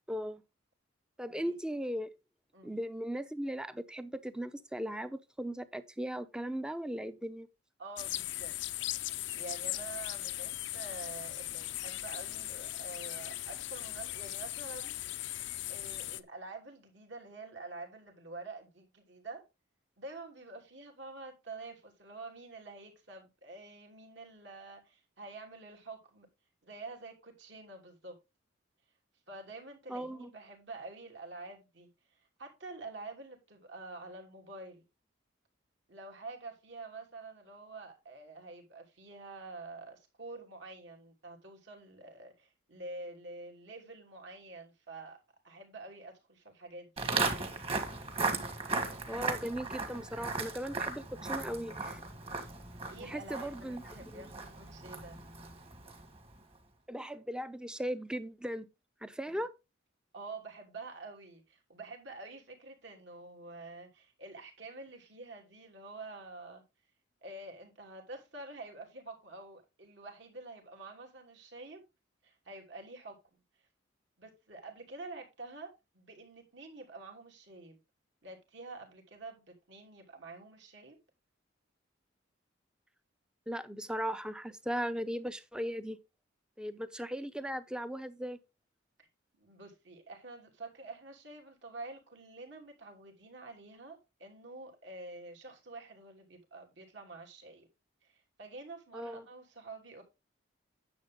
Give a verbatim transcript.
آه. طَب أنتِ ب إمم. من الناس اللي لأ، بتحب تتنافس في ألعاب وتدخل مسابقات فيها والكلام ده والّا إيه الدنيا؟ آه جدًا. يعني أنا من الناس اللي باحب أوي آآ أدخل مناف يعني مثلًا آآ الألعاب الجديدة اللي هي الألعاب اللي بالورق دي الجديدة، دايمًا بيبقى فيها فاهمة التنافس، اللي هو مين اللي هيكسب، آآ مين ال هيعمل الحُكم، زيّها زي الكوتشينة بالضبط. فدايمًا تلاقيني آه. باحب أوي الألعاب دي، حتى الألعاب اللي بتبقى على الموبايل. لو حاجة فيها مثلًا اللي هو آآ هيبقى فيها score معيّن، أنت هتوصل ل ل level معيّن، فأحب أوي أدخل في الحاجات دي. آه، جميل جدًا بصراحة، أنا كمان باحب الكوتشينة أوي. إيه باحس الألعاب برضه اللي إن بتحبيها في الكوتشينة؟ باحب لعبة الشايب جدًا، إمم. عارفاها؟ آه، باحبها أوي، وباحب أوي فكرة إنه الأحكام اللي فيها دي، اللي هو آآ أنت هتخسر هيبقى في حُكم، أو الوحيد اللي هيبقى معاه مثلًا الشايب هيبقى ليه حُكم. بس قبل كده لعبتها بإن اتنين يبقى معاهم الشايب، لعبتيها قبل كده باتنين يبقى معاهم الشايب؟ لأ، بصراحة حاساها غريبة شوية دي. طيب ما تشرحي لي كده بتلعبوها إزاي؟ بُصّي، إحنا د فاك إحنا الشايب الطبيعية اللي كلّنا متعوّدين عليها إنه آآ شخص واحد هو اللي بيبقى بيطلع معاه الشايب. فجينا في مرّة آه. أنا وصحابي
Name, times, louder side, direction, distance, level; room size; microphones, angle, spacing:
voice 1, 0.1-0.4 1.2-2.1 2.6-7.5 29.9-30.3 49.1-52.0 53.0-54.3 56.9-58.7 59.0-59.5 83.5-86.0 86.6-88.4 98.9-99.3, equal, 5° right, 0.6 m, -38 dB
voice 2, 7.8-8.6 9.3-14.9 15.7-19.4 20.0-26.3 26.6-28.2 29.3-34.8 35.9-45.2 45.4-47.1 52.9-55.2 59.3-59.4 60.1-66.6 67.2-71.8 72.2-73.2 74.2-77.8 78.2-81.0 89.0-89.1 89.3-97.7 98.0-100.0, right 3 dB, 60° right, 3.0 m, -48 dB
sound 1, 8.0-16.2, left 15 dB, 60° left, 0.6 m, -38 dB
Walk footsteps, 47.0-56.2, right 3 dB, 30° right, 1.6 m, -37 dB
10.5 x 7.4 x 3.6 m
head